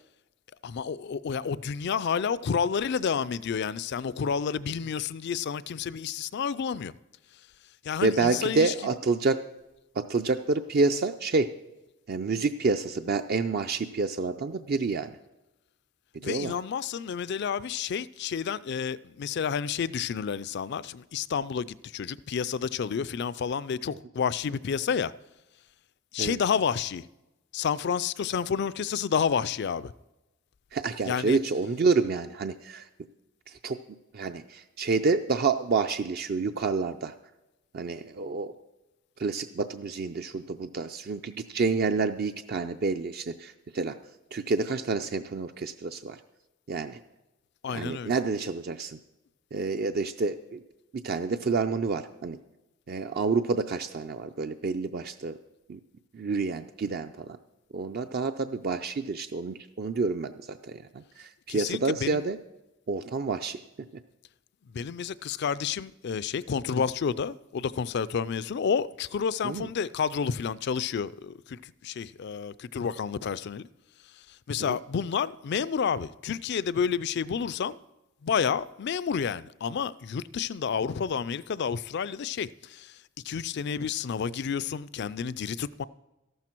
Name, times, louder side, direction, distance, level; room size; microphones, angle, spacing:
voice 1, 0.6-6.9 7.8-8.7 16.2-25.1 26.1-27.1 27.5-29.9 31.1-31.4 47.6-48.1 61.5-62.2 64.7-73.7 74.1-77.8 78.2-85.8, left 6 dB, 55° left, 0.4 m, -30 dB
voice 2, 8.0-9.4 9.9-11.5 12.1-15.2 16.2-16.5 26.2-26.4 30.7-32.9 33.5-33.8 34.1-37.1 37.7-38.5 39.2-44.0 44.3-46.2 46.7-47.0 47.7-49.0 49.5-50.6 51.0-52.4 52.9-55.4 55.7-55.8 56.1-57.4 57.7-62.4 62.9-63.6 69.4-69.7 74.6-74.8, right 4 dB, 50° right, 0.4 m, -28 dB
13.5 x 12.0 x 4.5 m
head